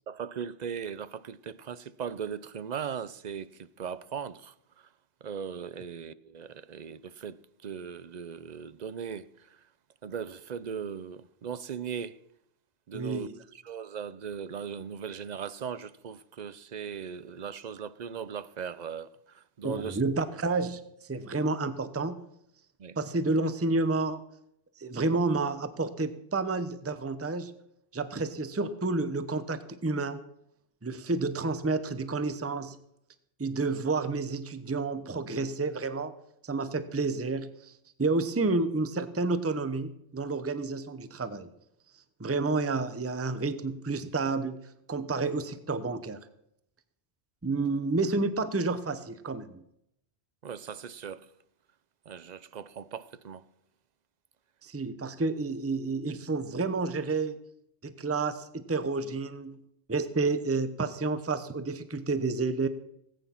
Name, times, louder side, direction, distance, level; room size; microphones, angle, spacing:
voice 1, 0.1-4.9 5.2-9.6 10.0-12.2 12.9-13.3 13.6-20.0 22.8-23.0 50.4-51.3 52.1-53.5, right 7 dB, 45° right, 0.7 m, -38 dB
voice 2, 12.9-13.3 19.6-20.8 21.1-22.2 23.0-24.2 24.8-27.5 27.9-30.2 30.8-32.8 33.4-36.1 36.4-37.7 38.0-41.5 42.2-44.6 44.9-46.2 47.4-49.6 54.6-57.4 57.8-59.6 59.9-62.7, right 3 dB, 15° right, 0.7 m, -30 dB
18.5 x 9.4 x 5.8 m
omnidirectional pair, 1.1 m